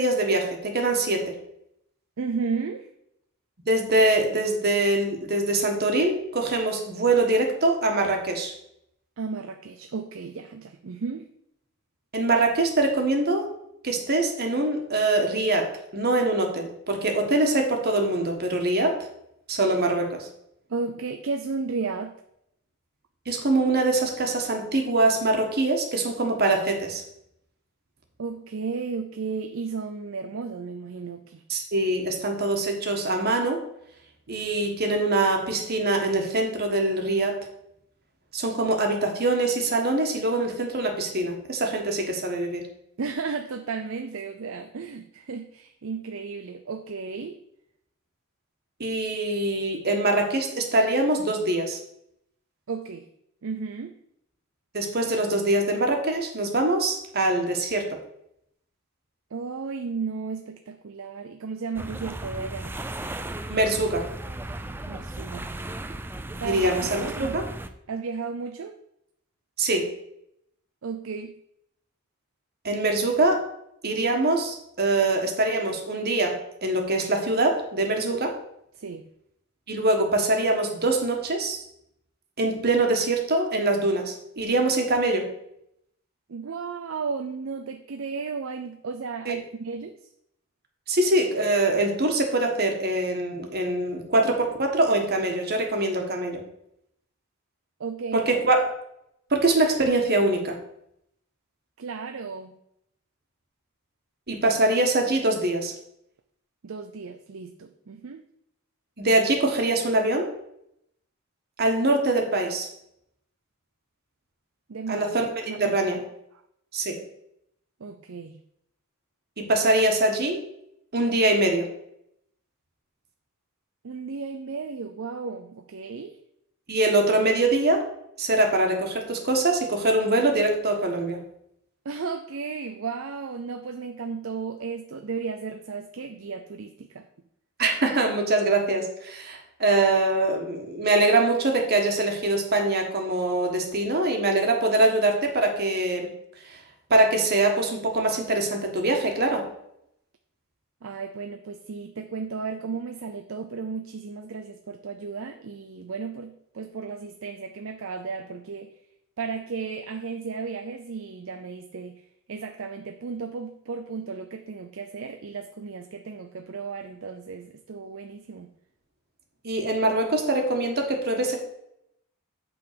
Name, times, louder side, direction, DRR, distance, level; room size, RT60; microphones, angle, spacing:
voice 1, 0.0-1.3 3.7-8.5 12.1-13.5 13.8-19.0 19.5-20.3 23.3-27.0 31.5-33.6 34.3-37.4 38.3-42.6 48.8-51.8 54.7-57.9 63.5-64.1 66.4-67.4 69.6-69.8 72.6-73.4 73.8-78.3 79.7-81.6 82.4-85.3 89.2-89.4 90.9-96.4 98.1-98.7 99.3-100.6 104.3-105.7 109.0-110.3 111.6-112.7 114.9-116.0 116.7-117.0 119.5-120.4 120.9-121.7 126.7-127.9 128.2-131.2 137.6-146.1 146.4-146.6 146.9-149.4 169.4-171.4, right 2 dB, 45° right, 3 dB, 1.5 m, -23 dB
voice 2, 2.2-2.9 9.2-11.3 20.7-22.2 28.2-31.4 43.0-47.4 52.7-53.1 53.4-54.0 59.3-62.7 64.9-65.5 66.4-66.6 67.0-67.4 67.9-68.8 70.8-71.3 78.8-79.1 86.3-89.9 97.8-98.3 101.8-102.5 106.6-108.2 114.7-115.1 115.5-115.8 117.8-118.4 123.8-126.2 131.8-137.0 150.8-158.7 159.2-162.0 162.3-168.5, right 5 dB, 60° right, 7 dB, 0.5 m, -34 dB
sound 1, 61.7-67.7, right 1 dB, 10° right, 0.4 m, -35 dB
8.5 x 3.9 x 6.7 m, 0.77 s
head